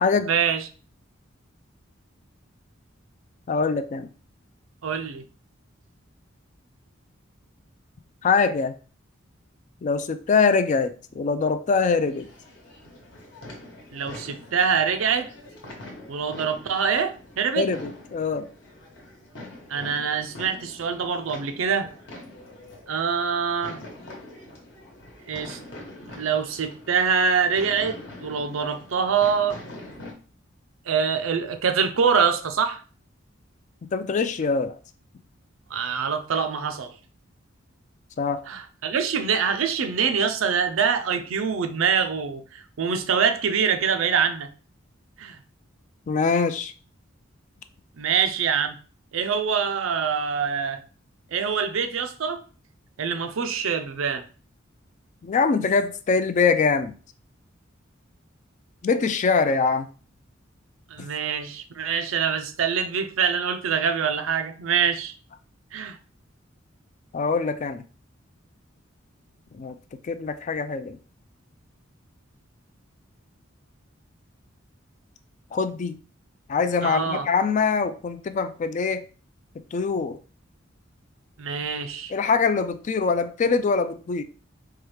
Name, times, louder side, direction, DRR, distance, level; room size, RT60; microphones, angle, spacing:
voice 1, 0.2-0.7 4.8-5.2 13.9-15.3 16.1-17.7 19.7-21.9 22.9-23.8 25.3-25.6 26.1-28.0 28.2-29.6 30.9-32.8 35.7-36.9 38.5-44.5 45.2-45.4 48.0-48.8 49.1-50.8 51.3-52.4 53.0-54.2 60.9-65.1 65.7-66.0 76.8-77.3 81.4-82.1, right 6 dB, 90° right, 7 dB, 0.5 m, -24 dB
voice 2, 3.5-4.1 8.2-8.7 9.8-12.3 17.6-18.5 33.8-34.8 38.2-38.4 46.1-46.7 55.2-56.9 58.8-59.9 67.1-67.8 69.5-69.8 70.0-71.0 75.5-76.0 76.5-79.0 79.7-80.2 82.1-84.2, left 5 dB, 40° left, 10 dB, 0.3 m, -23 dB
sound 1, 11.9-30.1, left 1 dB, 60° left, 1.0 m, -44 dB
4.5 x 2.3 x 3.2 m, 0.38 s
head